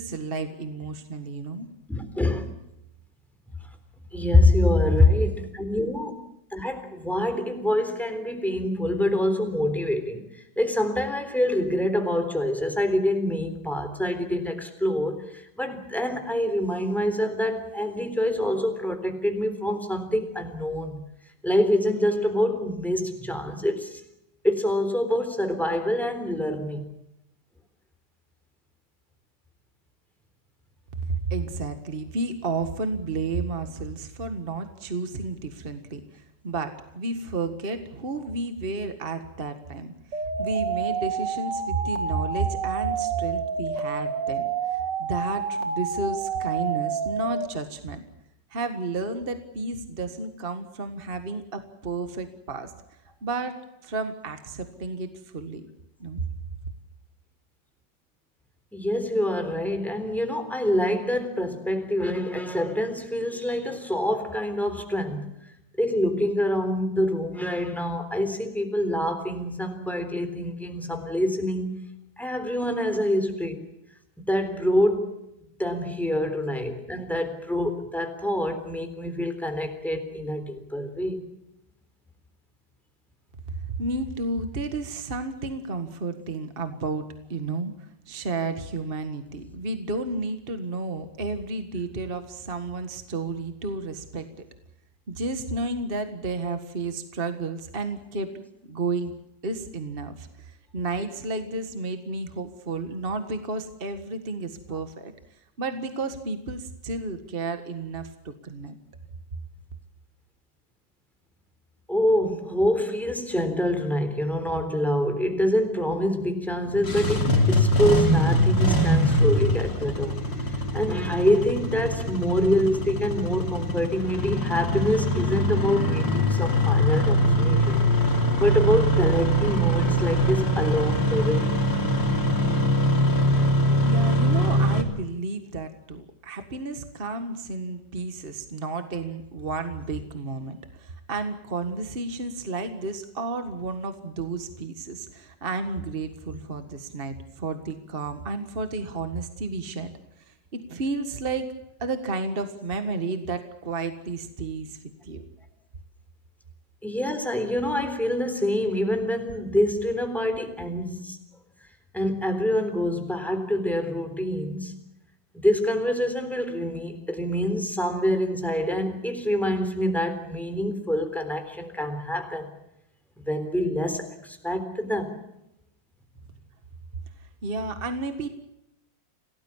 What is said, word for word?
alive emotionally, you know. Yes, you are right. And you know, that what if voice can be painful but also motivating. Like sometimes I feel regret about choices. I didn't make paths, I didn't explore. But then I remind myself that every choice also protected me from something unknown. Life isn't just about missed chance, it's it's also about survival and learning. Exactly. We often blame ourselves for not choosing differently, but we forget who we were at that time. We made decisions with the knowledge and strength we had then. That deserves kindness, not judgment. Have learned that peace doesn't come from having a perfect past, but from accepting it fully. No? Yes, you are right. And you know, I like that perspective. Like acceptance feels like a soft kind of strength. Like looking around the room right now, I see people laughing, some quietly thinking, some listening. Everyone has a history that brought them here tonight, and that brought that thought make me feel connected in a deeper way. Me too. There is something comforting about, you know, shared humanity. We don't need to know every detail of someone's story to respect it. Just knowing that they have faced struggles and kept going is enough. Nights like this made me hopeful, not because everything is perfect, but because people still care enough to connect. Oh, hope feels gentle tonight, you know, not loud. It doesn't promise big chances, but it whispers that things can slowly get better. And I think that's more realistic and more comforting. Maybe happiness isn't about reaching some final destination, but about collecting moments like this along the way. Yeah, you know, I believe that too. Happiness comes in pieces, not in one big moment. And conversations like this are one of those pieces. I'm grateful for this night, for the calm, and for the honesty we shared. It feels like the kind of memory that quietly stays with you. Yes, I, you know, I feel the same. Even when this dinner party ends and everyone goes back to their routines, this conversation will remain, remain somewhere inside, and it reminds me that meaningful connection can happen when we less expect them. Yeah, and maybe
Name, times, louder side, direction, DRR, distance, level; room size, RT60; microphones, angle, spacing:
voice 1, 0.0-1.7 31.0-48.0 48.5-52.7 53.2-53.6 53.8-55.1 55.3-55.7 56.0-56.2 83.5-94.5 95.1-99.1 99.4-105.1 105.6-108.7 133.8-149.9 150.3-151.5 151.8-155.3 177.4-178.3, right 3 dB, 30° right, 8 dB, 1.8 m, -32 dB
voice 2, 1.9-2.5 4.1-6.2 6.5-21.0 21.4-24.0 24.4-26.9 58.7-65.3 65.8-71.9 72.2-73.6 74.2-75.2 75.6-81.3 111.9-120.2 120.5-131.6 156.8-161.2 161.9-164.8 165.3-172.5 173.2-175.2, left 1 dB, ahead, 6 dB, 3.5 m, -26 dB
sound 1, 40.1-47.5, right 6 dB, 70° right, 2.2 m, -29 dB
Engine starting, 116.7-134.8, equal, 85° left, 3.9 m, -22 dB
28.0 x 18.0 x 7.3 m, 0.84 s
omnidirectional pair, 2.0 m